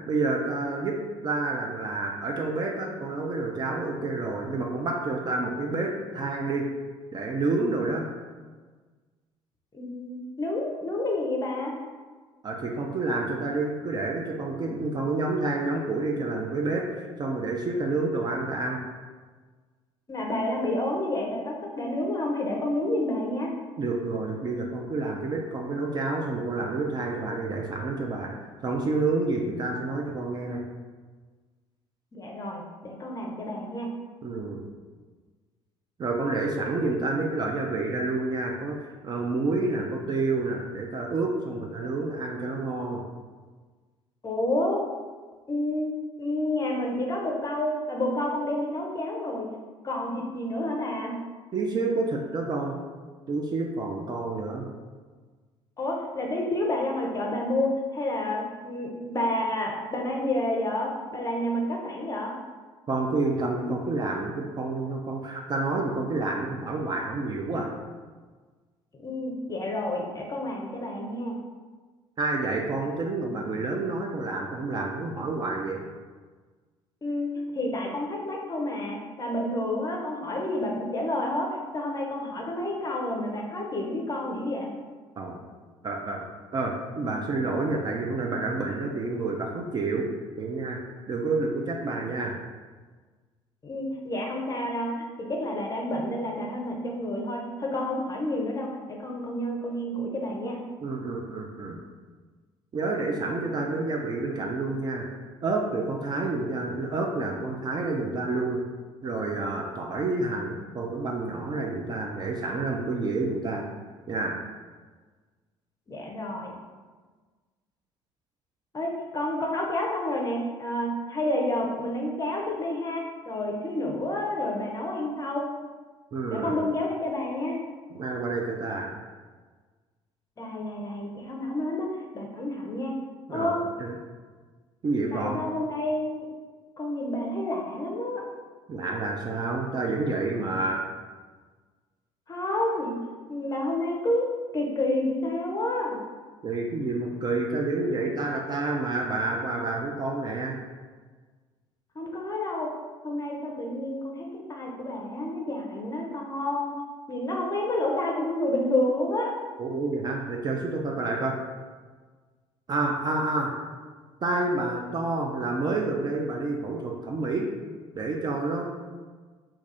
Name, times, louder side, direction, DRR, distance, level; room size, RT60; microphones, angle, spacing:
voice 1, 0.1-1.0 1.2-6.7 7.1-8.1 12.4-18.8 23.8-28.3 28.6-30.6 34.2-34.6 36.0-43.0 51.5-52.7 53.3-54.7 62.9-67.7 72.2-75.8 85.2-85.4 85.8-86.2 86.5-90.1 90.4-90.8 91.1-92.4 100.8-101.8 102.7-105.1 105.4-108.6 109.0-113.7 114.1-114.3 126.1-126.6 127.9-128.9 133.3-134.0 134.8-135.4 138.7-140.8 146.4-150.5 159.6-161.4 162.7-163.5 164.2-167.5 168.0-168.8, right 3 dB, 25° right, 0 dB, 0.4 m, -29 dB
voice 2, 9.7-11.7 20.1-23.5 32.1-33.9 44.2-44.9 45.5-45.9 46.2-49.5 49.8-51.2 55.8-62.3 69.0-71.4 77.0-84.7 93.6-100.6 103.2-103.4 115.9-116.5 118.7-125.5 126.3-127.6 130.4-132.9 133.3-133.6 135.1-136.3 136.8-138.2 142.3-142.9 143.3-144.3 144.5-146.0 152.0-152.7 153.0-156.7 157.1-159.3, left 1 dB, 25° left, 0 dB, 0.6 m, -29 dB
2.3 x 2.3 x 4.0 m, 1.4 s
figure-of-eight pair, 50°, 15 cm